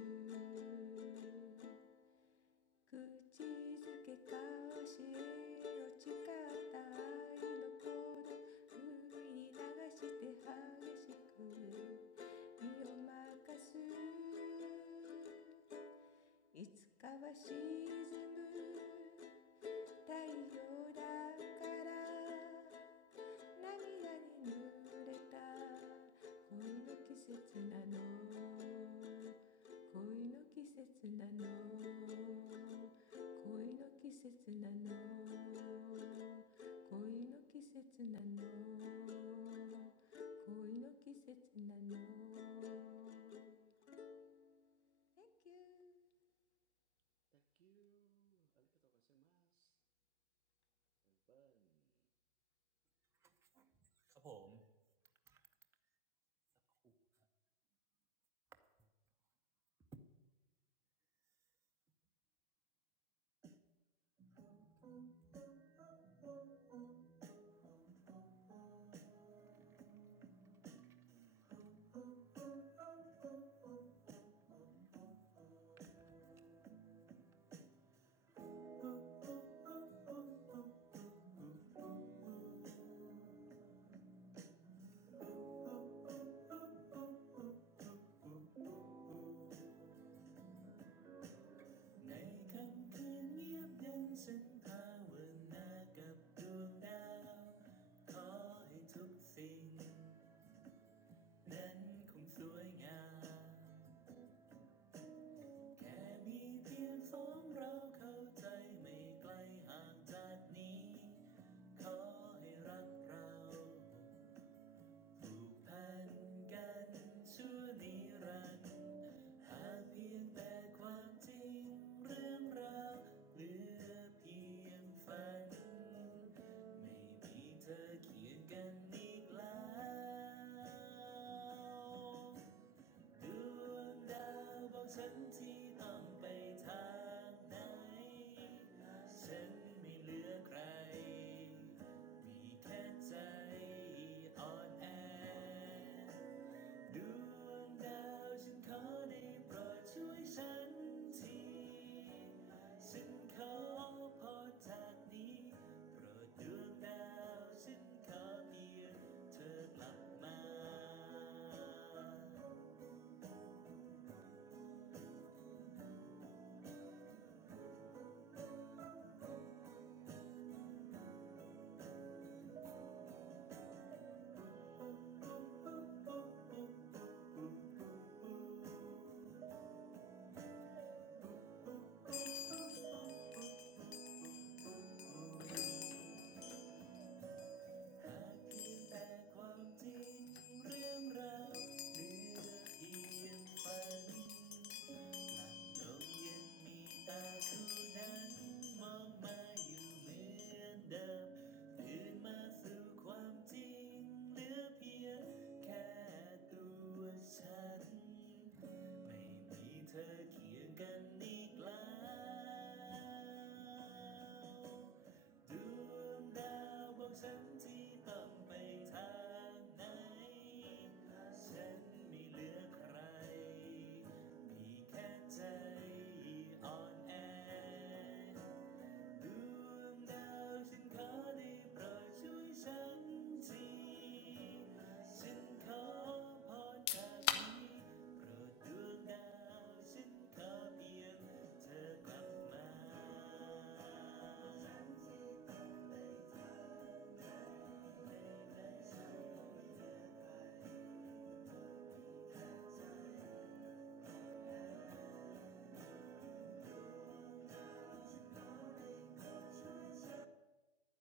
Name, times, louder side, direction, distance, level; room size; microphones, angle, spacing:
voice 1, 0.0-46.1, left 6 dB, 90° left, 1.4 m, -50 dB
voice 2, 47.3-49.8 51.1-51.9, right 9 dB, 75° right, 0.8 m, -73 dB
voice 3, 53.2-53.7 54.1-54.6 55.3-55.4 56.8-56.9 59.9-60.0 63.4-63.6 64.2-260.3, right 6 dB, 10° right, 0.6 m, -53 dB
Chime, 182.1-187.1 187.4-187.6 188.5-189.1 189.7-189.8 189.9-198.9 199.3-200.5, left 12 dB, 75° left, 0.6 m, -52 dB
sound 1, 236.6-249.3, left 10 dB, 40° left, 1.3 m, -50 dB
11.5 x 9.6 x 8.0 m
hypercardioid pair, 135°, 32 cm